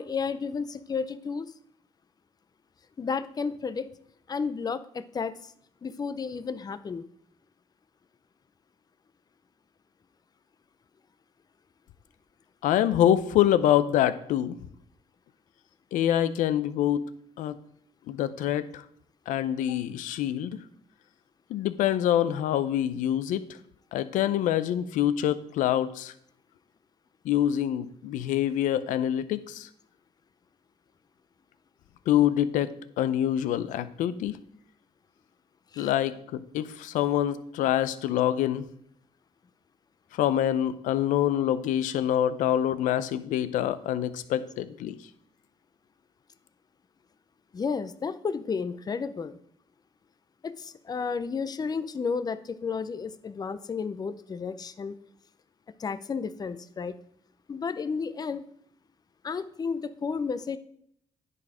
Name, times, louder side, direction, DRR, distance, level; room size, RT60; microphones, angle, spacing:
voice 1, 0.0-1.5 3.0-3.9 4.3-5.5 5.8-7.0 35.7-35.9 47.5-49.4 50.4-54.9 55.8-56.9 57.5-58.4 59.2-60.6, left 5 dB, 30° left, 13 dB, 0.5 m, -32 dB
voice 2, 12.6-14.6 15.9-17.1 17.4-17.6 18.1-18.8 19.3-20.6 21.5-23.5 23.9-26.1 27.2-29.7 32.1-34.4 35.8-38.7 40.1-45.0, left 11 dB, 90° left, 14 dB, 0.5 m, -26 dB
9.9 x 4.2 x 4.9 m, 0.68 s
cardioid pair, 80°, 13 cm